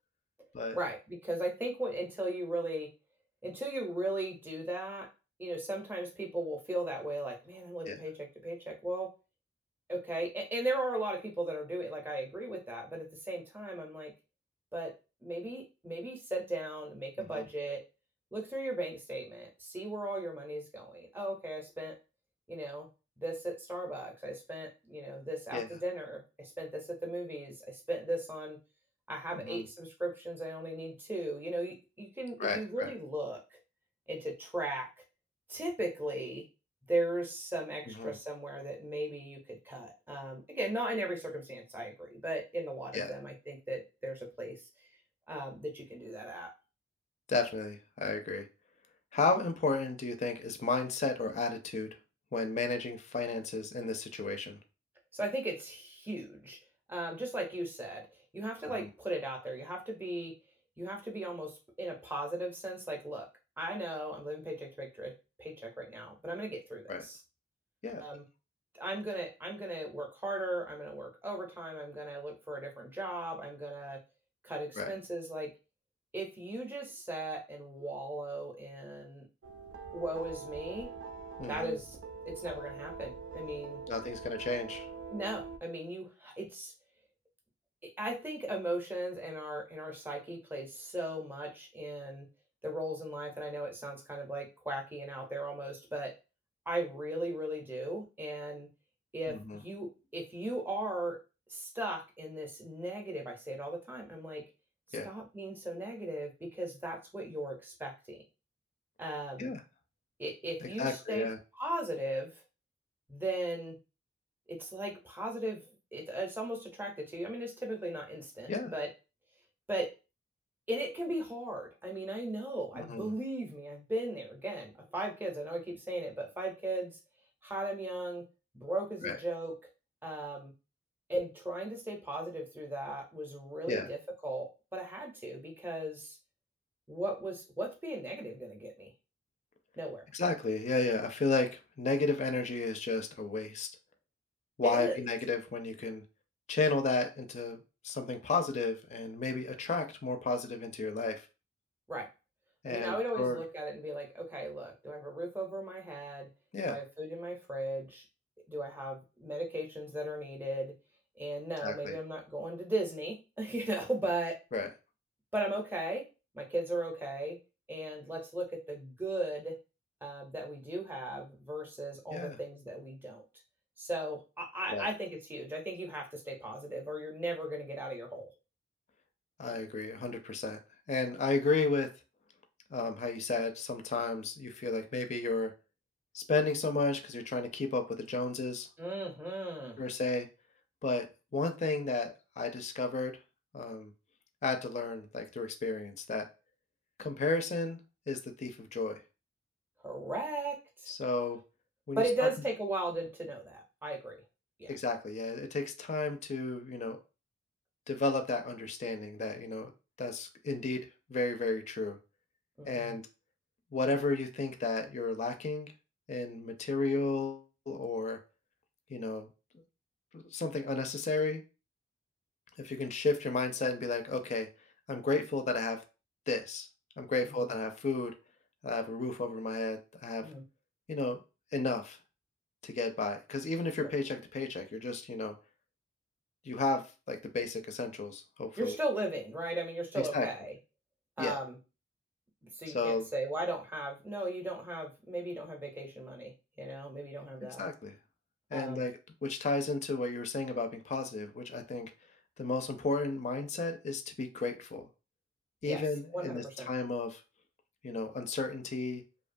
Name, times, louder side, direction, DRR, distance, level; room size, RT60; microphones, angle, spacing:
voice 1, 0.7-2.9 3.4-5.1 5.4-9.1 9.9-14.1 14.7-14.9 15.2-17.8 18.3-22.0 22.5-22.9 23.2-28.6 29.1-33.6 34.1-34.9 35.5-36.4 36.9-44.6 45.3-46.5 55.1-56.6 56.9-58.1 58.3-60.3 60.8-63.3 63.6-67.2 68.0-68.2 68.7-74.0 74.4-75.5 76.1-79.3 79.9-80.9 81.5-82.0 82.3-83.8 85.1-86.7 87.8-92.3 92.6-96.1 96.7-98.7 99.1-101.2 101.5-104.4 105.0-108.2 109.0-109.5 110.2-111.3 111.6-112.3 113.1-113.8 114.5-115.6 115.9-118.9 119.7-119.9 120.7-127.0 127.4-128.2 128.5-129.6 130.0-130.5 131.1-136.2 136.9-138.9 139.8-140.0 144.6-145.0 151.9-152.1 152.7-156.3 156.7-158.0 158.5-160.7 161.2-164.4 165.3-166.1 166.3-167.4 167.7-169.6 170.0-173.2 173.8-178.3 188.8-189.8 199.8-200.9 201.9-204.2 204.6-204.7 212.6-213.0 227.2-227.5 230.2-230.4 238.6-240.5 241.2-241.6 242.5-247.6 248.5-248.9 255.6-255.8 256.1-256.7, right 1 dB, 10° right, 1 dB, 0.6 m, -37 dB
voice 2, 29.3-29.7 32.4-32.9 37.9-38.2 42.9-43.1 47.3-48.5 49.1-51.9 52.3-54.6 58.8-58.9 66.9-67.0 67.8-68.0 74.8-74.9 81.4-81.8 83.9-84.9 99.3-99.6 104.9-105.1 109.4-109.6 110.6-111.4 118.5-118.7 122.8-123.1 129.0-129.2 133.7-133.9 140.1-143.7 144.6-146.0 146.5-147.6 147.8-151.2 152.6-153.4 156.5-156.8 161.6-162.0 164.5-164.7 172.1-172.4 174.7-174.8 179.4-180.6 180.9-181.9 182.7-185.5 186.1-188.7 189.8-190.3 190.8-191.1 191.3-193.2 193.5-193.9 194.4-196.3 197.0-197.8 198.1-199.0 200.9-201.4 201.9-202.3 204.7-207.0 207.9-209.7 210.0-212.0 212.6-213.0 213.7-215.7 216.1-218.2 218.9-219.3 220.1-221.4 222.6-224.5 224.9-225.8 226.3-226.7 227.0-228.1 228.6-230.3 230.9-231.2 231.5-232.0 232.6-235.4 236.4-238.7 239.9-240.3 241.2-241.4 242.7-243.1 247.4-248.0 248.5-248.9 249.2-251.9 252.4-254.9 255.6-257.2 257.8-259.0, left 3 dB, 40° left, 7 dB, 0.4 m, -33 dB
sound 1, 79.4-85.6, right 5 dB, 80° right, 0.4 m, -44 dB
2.7 x 2.2 x 2.5 m, 0.30 s
head